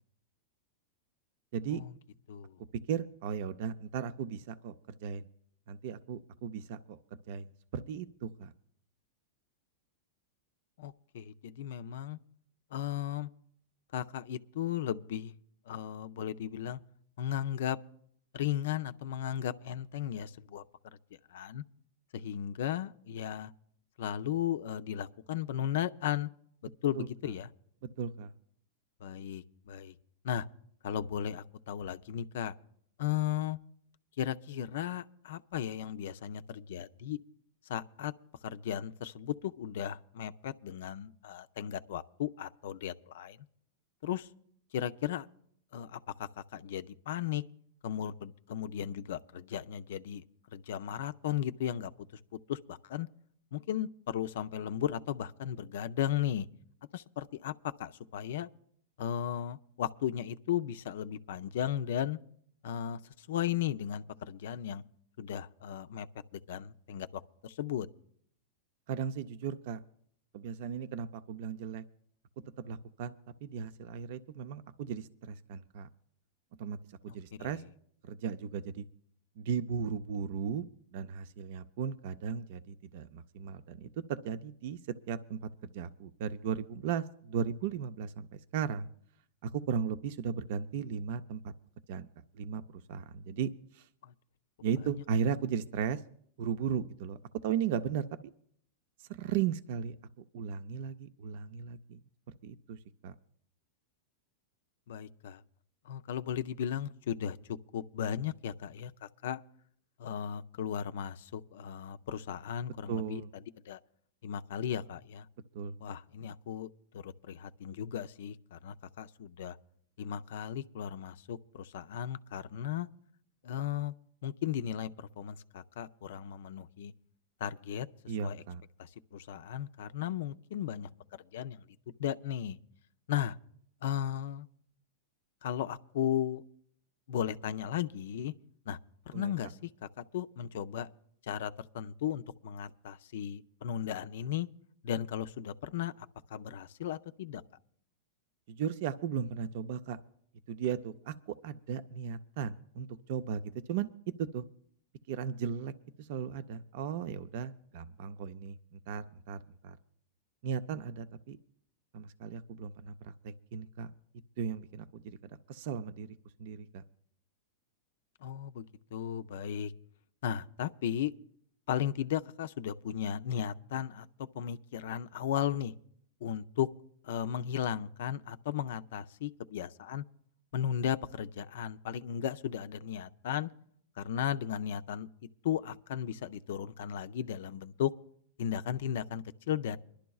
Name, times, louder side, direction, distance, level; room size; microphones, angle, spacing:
voice 1, 2.9-5.2 5.7-7.0 7.3-8.5 26.9-27.1 27.8-28.3 68.9-69.8 70.3-71.8 72.7-73.2 73.4-75.9 76.6-77.6 78.0-78.9 79.4-88.9 89.4-91.5 91.9-92.1 92.3-93.9 94.6-96.0 96.4-98.1 99.0-102.0 102.4-103.1 112.9-113.3 115.5-115.7 128.1-128.6 139.1-139.3 148.5-150.0 150.5-153.4 153.7-153.9 154.2-154.5 155.1-155.7 156.0-159.8 160.4-161.4 161.9-163.9 164.4-166.1 166.4-166.8, right 7 dB, 60° right, 0.5 m, -36 dB
voice 2, 10.8-12.2 12.7-13.3 13.9-15.3 15.7-16.8 17.2-17.8 18.3-20.6 21.3-21.6 22.1-23.5 24.0-26.3 26.8-27.5 29.0-29.9 30.2-30.5 30.8-32.5 33.0-33.6 34.2-37.2 37.7-38.1 38.4-43.4 44.0-44.3 44.7-45.3 45.7-47.4 47.8-50.2 50.5-51.9 52.3-53.1 53.5-56.5 56.9-58.5 59.0-62.2 62.6-64.8 65.2-66.1 66.3-67.9 77.4-77.5 94.0-94.1 94.9-95.0 104.9-105.4 105.9-109.4 110.0-113.2 113.7-113.8 114.2-115.3 115.8-119.6 120.0-122.9 123.4-123.9 124.2-126.9 127.4-127.9 128.2-128.4 128.8-130.9 131.3-131.6 132.0-132.6 133.1-133.4 133.8-134.5 135.4-136.4 137.1-138.3 138.7-138.8 139.1-139.7 140.0-140.9 141.3-144.5 144.8-147.4 168.2-168.7 168.9-169.7 170.2-171.1 171.7-174.1 174.3-175.7 176.2-176.7 177.0-180.0 180.5-183.5 184.0-185.1 185.4-187.9 188.4-189.8, left 10 dB, 75° left, 0.4 m, -35 dB
26.0 x 11.5 x 2.3 m
hypercardioid pair, 125°, 0 cm